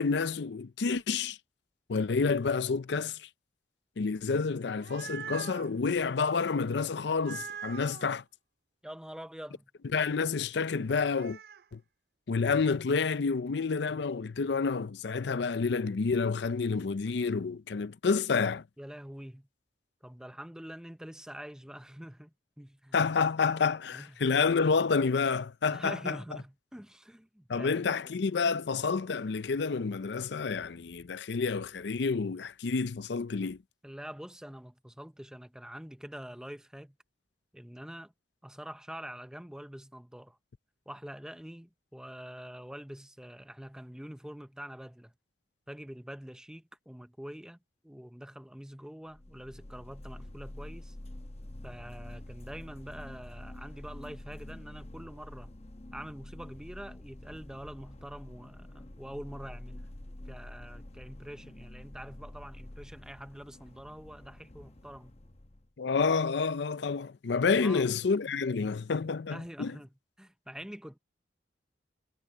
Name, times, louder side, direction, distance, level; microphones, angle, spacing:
voice 1, 0.0-1.4 1.9-3.3 4.0-8.2 9.9-11.4 11.7-11.8 12.3-18.6 22.9-26.2 27.5-33.6 65.8-69.8, left 5 dB, 70° left, 0.5 m, -29 dB
sound 1, 4.6-5.7 7.1-8.1 10.9-11.6, right 7 dB, 55° right, 0.4 m, -43 dB
voice 2, 8.8-9.7 18.8-19.5 20.0-23.0 23.9-24.2 25.7-28.2 33.8-36.9 37.5-38.1 38.4-40.4 40.9-45.1 45.7-47.6 47.8-51.0 51.6-55.5 55.9-59.9 60.2-65.1 67.6-67.9 69.3-69.9 70.2-71.0, equal, 5° right, 0.6 m, -45 dB
sound 2, 49.1-65.7, left 1 dB, 35° left, 0.9 m, -47 dB
head